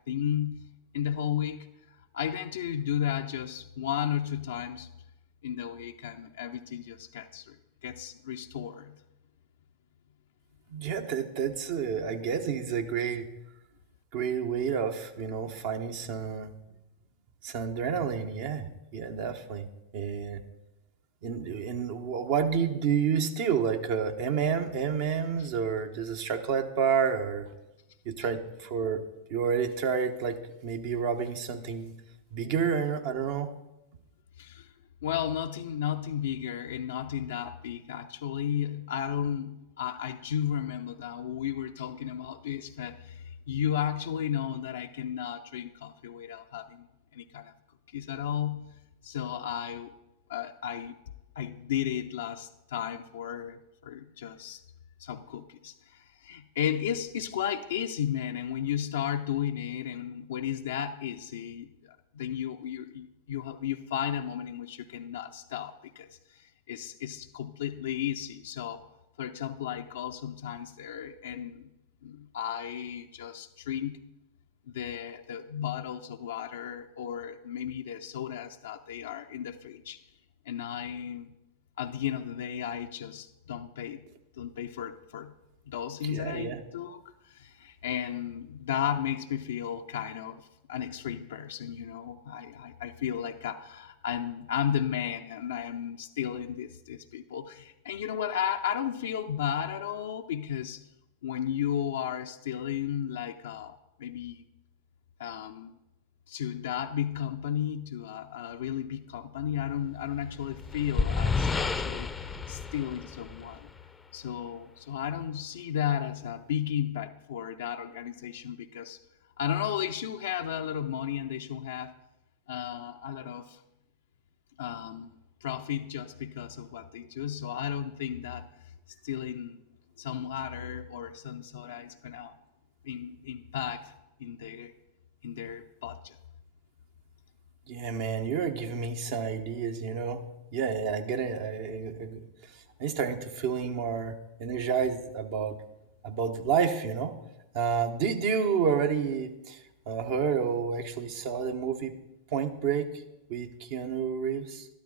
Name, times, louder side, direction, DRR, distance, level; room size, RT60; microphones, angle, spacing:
voice 1, 0.1-4.9 5.4-7.6 7.8-9.0 25.4-25.5 34.4-34.7 35.0-46.9 47.1-47.5 47.9-50.0 50.3-51.0 51.4-54.6 55.0-68.9 69.2-71.7 72.0-74.0 74.7-80.0 80.5-81.3 81.8-84.1 84.3-85.3 85.7-100.8 101.2-104.4 105.2-105.8 106.3-113.7 114.1-119.0 119.4-122.0 122.5-123.6 124.6-125.1 125.4-128.5 129.0-129.6 130.0-132.4 132.8-133.9 134.2-134.7 135.2-136.2, left 9 dB, 75° left, 4 dB, 0.5 m, -34 dB
voice 2, 10.7-13.3 14.1-16.5 17.4-18.6 18.9-19.7 19.9-20.4 21.2-27.5 28.0-31.9 32.3-33.5 86.0-86.6 137.7-140.2 140.5-142.2 142.8-145.6 146.0-147.1 147.5-151.9 152.3-152.9 153.3-154.7, right 6 dB, 60° right, 6 dB, 1.1 m, -30 dB
sound 1, 110.2-113.8, left 4 dB, 15° left, 0.5 m, -31 dB
12.5 x 12.0 x 3.9 m, 0.93 s
hypercardioid pair, 95°, 0 cm